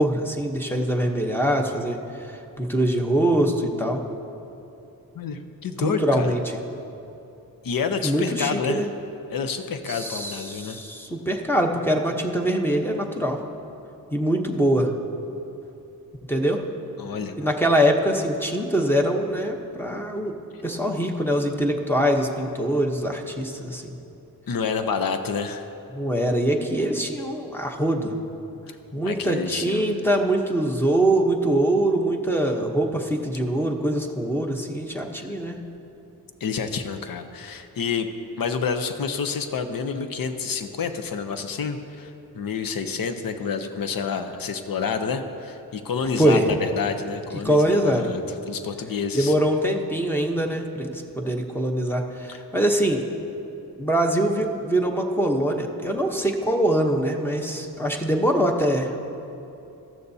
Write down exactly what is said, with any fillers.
assim, deixar eles avermelhados, fazer pinturas de rosto e tal. Olha, que doido, cara. Culturalmente. E era super Muito caro, chique, né? né? Era super caro para o Brasil, né? Super caro, porque era uma tinta vermelha natural. E muito boa. Entendeu? Olha, E naquela época, assim, tintas eram, né, para o pessoal rico, né? Os intelectuais, os pintores, os artistas, assim. não era barato, né? Não era. E aqui eles tinham a rodo. Aqui Muita eles tinham. tinta, muitos ouro, muito ouro, muita roupa feita de ouro, coisas com ouro, assim, a gente já tinha, né? Eles já tinham, cara. E, mas o Brasil só começou a ser explorado mesmo em mil quinhentos e cinquenta, foi um negócio assim? mil e seiscentos, né? Que o Brasil começou a ser explorado, né? E Foi. colonizado, na verdade, né? E Colonizado colonizaram. pelos pelos portugueses. Demorou um tempinho ainda, né, para eles poderem colonizar. Mas assim, o Brasil vi- virou uma colônia. Eu não sei qual ano, né, mas acho que demorou até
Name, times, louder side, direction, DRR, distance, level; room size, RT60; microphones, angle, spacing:
voice 1, 0.0-2.3 2.6-4.0 5.8-6.6 8.0-8.9 9.9-13.4 14.1-14.9 16.3-16.6 17.4-20.3 20.6-24.0 25.9-28.1 28.9-35.6 46.2-46.5 47.4-48.1 49.1-53.0 53.8-59.0, right 1 dB, 5° left, 2 dB, 0.9 m, -23 dB
voice 2, 5.1-6.4 7.6-8.9 9.3-10.8 17.0-17.3 24.5-25.7 29.0-30.1 36.4-38.1 38.4-49.3, left 5 dB, 65° left, 8 dB, 0.8 m, -28 dB
18.5 x 13.5 x 2.8 m, 2.8 s
wide cardioid pair, 155°, 37 cm